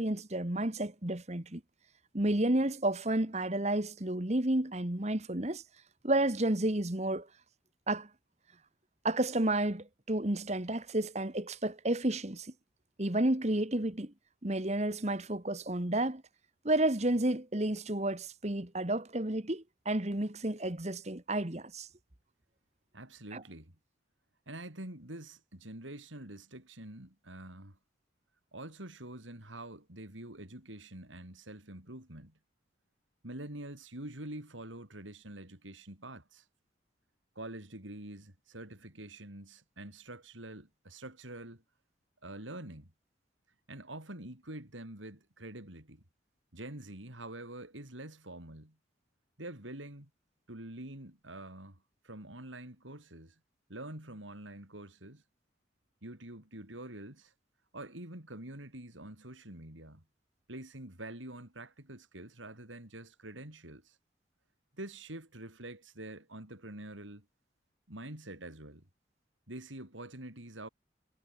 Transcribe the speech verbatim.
experience their mindset differently. Millennials often idolize slow living and mindfulness, whereas Gen Z is more ac- accustomed to instant access and expect efficiency. Even in creativity, millennials might focus on depth, whereas Gen Z leans towards speed, adaptability, and remixing existing ideas. Absolutely. And I think this generational distinction uh, also shows in how they view education and self improvement. Millennials usually follow traditional education paths, college degrees, certifications, and structural, uh, structural uh, learning, and often equate them with credibility. Gen Z, however, is less formal. They are willing to lean uh, from online courses, learn from online courses, YouTube tutorials, or even communities on social media, placing value on practical skills rather than just credentials. This shift reflects their entrepreneurial mindset as well. They see opportunities out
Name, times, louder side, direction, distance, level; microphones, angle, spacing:
voice 1, 0.0-1.6 2.1-5.6 6.0-7.3 7.9-8.1 9.0-12.5 13.0-14.1 14.4-16.2 16.6-21.9 23.3-23.4, right 1 dB, 35° right, 1.7 m, -31 dB
voice 2, 22.9-23.7 24.5-27.8 28.5-32.3 33.2-36.5 37.4-41.6 42.2-42.9 43.7-46.0 46.5-48.8 49.4-50.1 50.5-53.4 53.7-55.2 56.0-57.3 57.7-60.0 60.5-64.0 64.8-67.3 67.9-68.9 69.5-70.7, right 1 dB, 90° right, 5.9 m, -46 dB
head